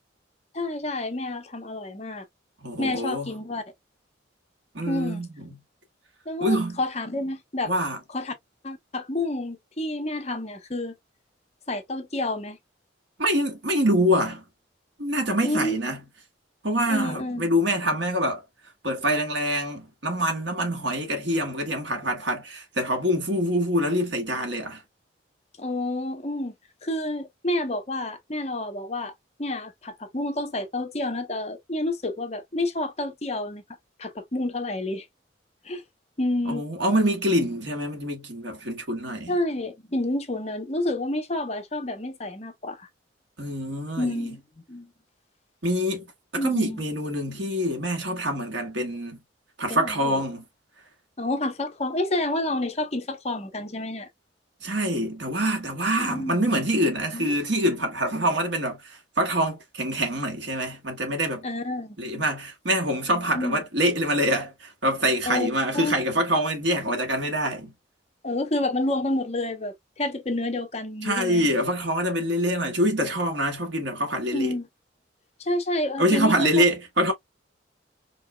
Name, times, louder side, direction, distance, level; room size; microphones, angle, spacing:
voice 1, 0.5-2.2 2.8-3.6 4.9-5.2 6.3-7.7 8.1-8.3 8.6-11.0 11.7-12.6 15.4-15.8 16.9-17.5 25.6-26.5 26.8-29.1 29.4-33.6 34.0-35.1 35.6-35.8 36.2-36.6 39.3-42.9 44.0-44.4 44.7-44.9 46.4-46.8 47.3-47.4 49.7-50.2 51.2-54.1 56.0-56.4 57.1-57.3 61.4-62.0 63.3-63.6 65.3-65.5 65.7-65.9 68.2-71.5 74.3-74.7 75.4-76.5, left 1 dB, 35° left, 0.9 m, -29 dB
voice 2, 2.6-3.3 4.7-5.5 6.4-6.8 7.7-8.0 13.2-14.4 15.0-16.0 16.6-18.4 18.8-24.8 36.5-39.3 43.4-44.3 45.6-49.2 49.6-50.4 54.6-61.4 62.0-67.7 71.0-74.5 76.0-77.1, equal, 70° right, 1.9 m, -25 dB
5.4 x 3.0 x 2.2 m
head